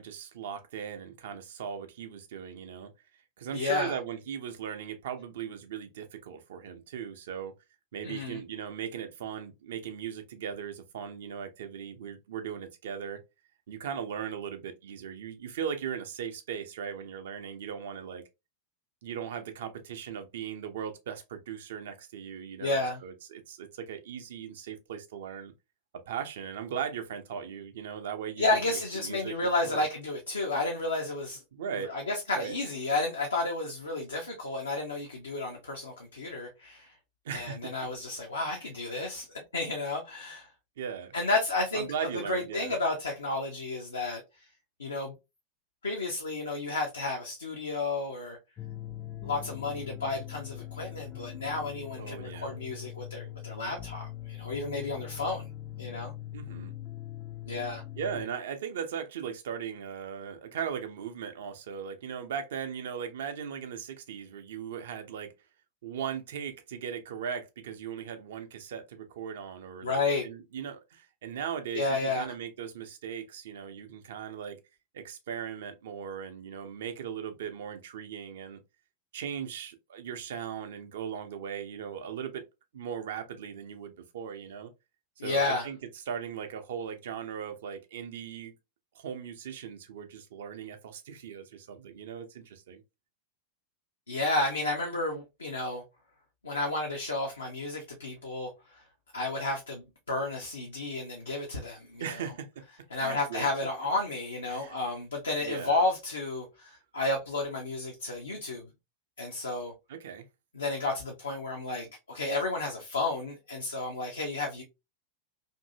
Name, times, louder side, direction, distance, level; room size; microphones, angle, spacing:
voice 1, 0.0-2.9 3.4-7.5 7.9-13.2 13.7-18.2 19.0-25.5 25.9-29.3 29.6-29.9 31.5-31.9 32.3-32.6 37.2-37.7 40.8-41.1 41.7-42.7 52.0-52.5 56.3-56.8 58.0-65.3 65.8-74.6 74.9-78.6 79.1-82.5 82.7-84.7 85.2-88.5 89.0-92.8 102.0-102.6 103.0-103.5 104.5-104.7 105.4-105.8 109.9-110.3, right 8 dB, 60° right, 0.5 m, -38 dB
voice 2, 3.5-3.9 8.0-8.4 22.6-23.0 28.4-31.4 31.8-36.9 37.3-40.5 41.1-41.9 42.2-44.2 44.8-45.1 45.8-48.4 49.2-55.5 55.8-56.1 57.5-57.8 69.8-70.2 71.7-72.2 85.2-85.7 94.1-95.8 96.4-98.5 99.1-102.3 102.9-108.7 109.2-109.7 110.5-114.6, left 2 dB, 75° left, 0.6 m, -32 dB
sound 1, 48.6-58.3, left 13 dB, 25° left, 0.4 m, -42 dB
2.6 x 2.6 x 2.6 m
figure-of-eight pair, 90°, 0 cm